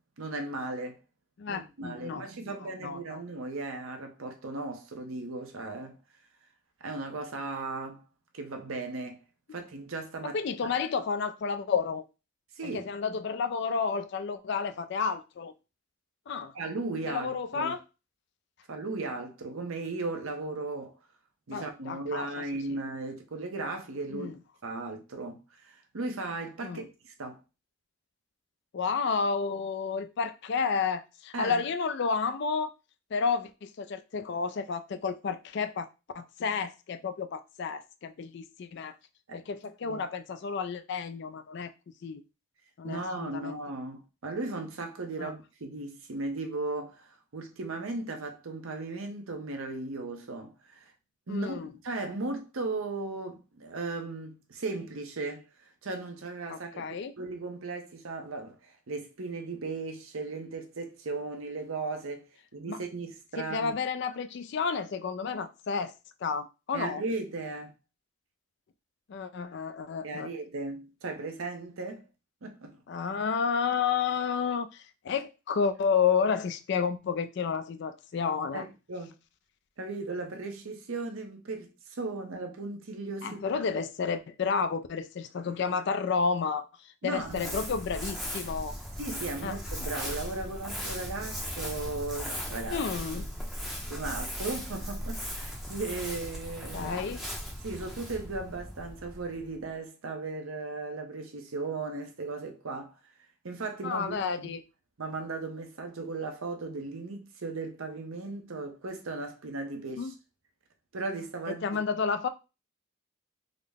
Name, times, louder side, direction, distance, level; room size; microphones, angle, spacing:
voice 1, 0.2-1.0 1.5-5.9 6.8-8.0 8.3-9.2 9.5-10.7 12.6-12.8 16.5-17.7 18.7-20.9 21.5-24.3 24.6-27.4 31.3-31.6 39.3-39.4 39.8-40.0 42.8-50.9 51.3-51.6 51.8-56.9 57.2-62.3 62.5-63.7 66.7-67.7 70.0-72.1 72.4-72.8 78.5-79.1 79.8-83.4 87.0-87.5 89.0-92.8 93.9-97.1 97.6-102.9 103.4-104.5 105.0-110.1 110.9-111.8, right 3 dB, 75° right, 0.7 m, -36 dB
voice 2, 1.4-3.2 10.2-12.1 12.6-15.5 16.3-16.5 17.1-17.8 21.5-22.3 24.1-24.4 26.6-26.9 28.7-32.7 33.1-35.9 36.1-38.9 39.3-41.7 42.0-42.2 42.8-43.6 45.2-45.3 51.3-51.7 56.5-57.1 62.7-62.8 63.4-65.9 66.2-67.0 69.1-70.3 72.9-78.7 83.2-86.6 87.0-88.8 89.4-89.6 92.7-93.3 96.7-97.2 103.8-104.6 110.0-110.1 111.6-112.3, left 5 dB, 50° left, 0.3 m, -31 dB
Crumpling crinkling, 87.2-99.6, equal, ahead, 0.6 m, -38 dB
3.8 x 2.1 x 3.4 m
head